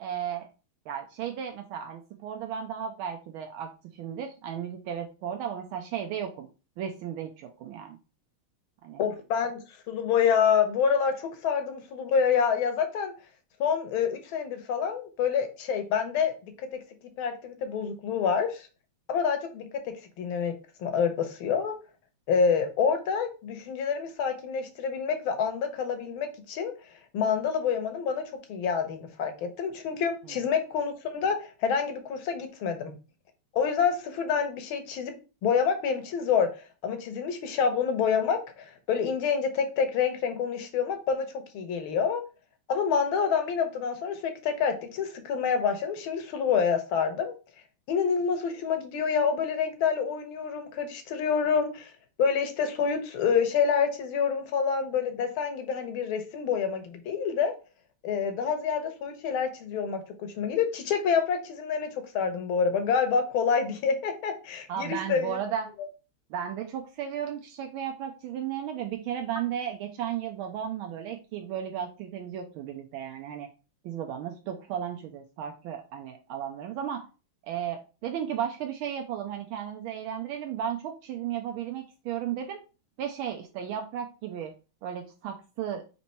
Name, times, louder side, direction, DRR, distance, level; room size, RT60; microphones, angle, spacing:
voice 1, 0.0-0.5 0.9-6.5 6.8-8.0 8.8-9.0 30.2-30.4 64.7-65.7 66.3-73.5 73.8-77.1 77.4-82.6 83.0-84.5 84.8-85.8, right 9 dB, 80° right, 4 dB, 1.4 m, -34 dB
voice 2, 9.0-13.1 13.6-16.7 17.2-18.7 19.1-20.5 20.8-21.7 22.3-26.7 27.1-28.2 28.5-33.0 33.5-35.1 35.4-36.5 36.8-41.3 41.5-42.2 42.7-47.3 47.9-51.9 52.2-57.5 58.0-65.4 65.8-65.9, left 6 dB, 80° left, 8 dB, 1.6 m, -27 dB
4.3 x 3.0 x 4.1 m, 0.33 s
omnidirectional pair, 2.3 m